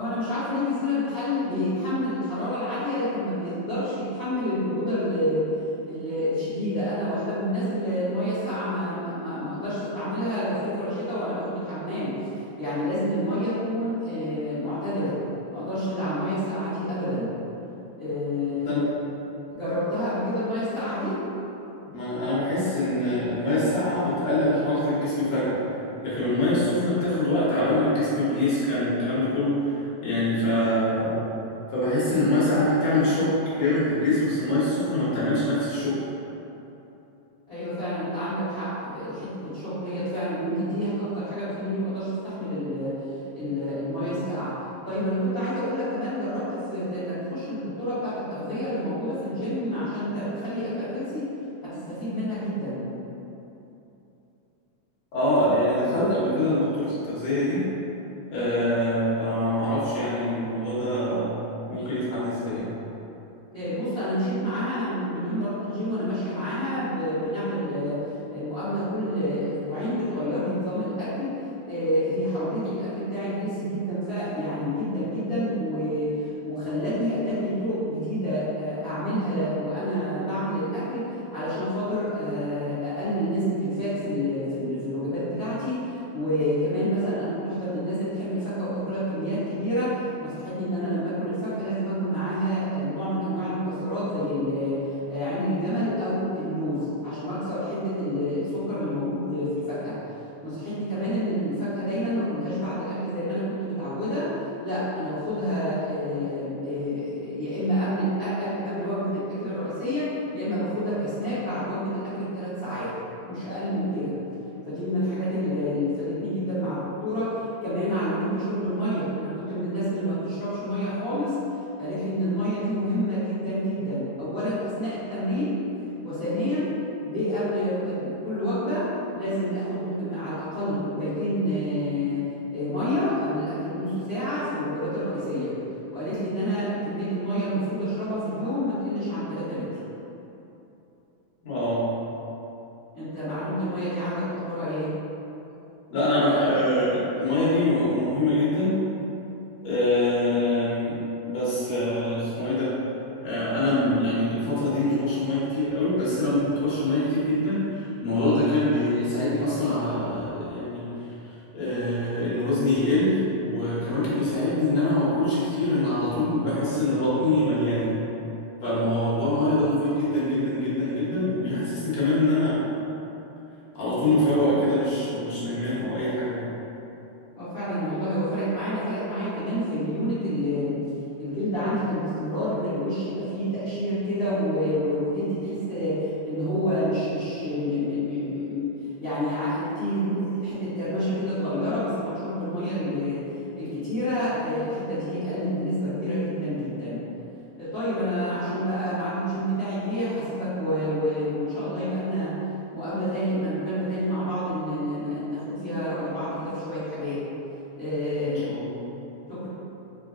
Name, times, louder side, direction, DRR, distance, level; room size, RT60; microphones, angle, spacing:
voice 1, 0.0-5.5 5.9-12.3 12.6-15.1 15.5-17.3 18.0-18.8 19.5-21.2 37.5-43.0 43.3-44.6 44.8-51.3 51.6-52.8 63.5-68.0 68.3-100.0 100.4-104.3 104.6-112.9 113.3-114.2 114.6-121.4 121.8-125.6 126.0-126.8 127.0-135.5 135.9-139.7 142.9-144.9 177.3-180.8 181.2-188.7 189.0-193.3 193.5-197.0 197.6-202.4 202.7-207.3 207.7-208.5 209.3-209.5, equal, 45° left, -16 dB, 1.1 m, -28 dB
voice 2, 21.9-25.6 26.0-29.7 30.0-31.2 31.7-35.9 55.1-57.6 58.3-61.3 61.7-62.7 141.4-141.8 145.9-148.8 149.6-151.0 151.2-152.7 153.2-160.8 161.5-167.9 168.6-172.6 173.7-176.5 208.5-208.8, left 1 dB, 65° left, -10 dB, 2.4 m, -24 dB
5.8 x 2.2 x 3.6 m, 2.9 s
omnidirectional pair, 3.5 m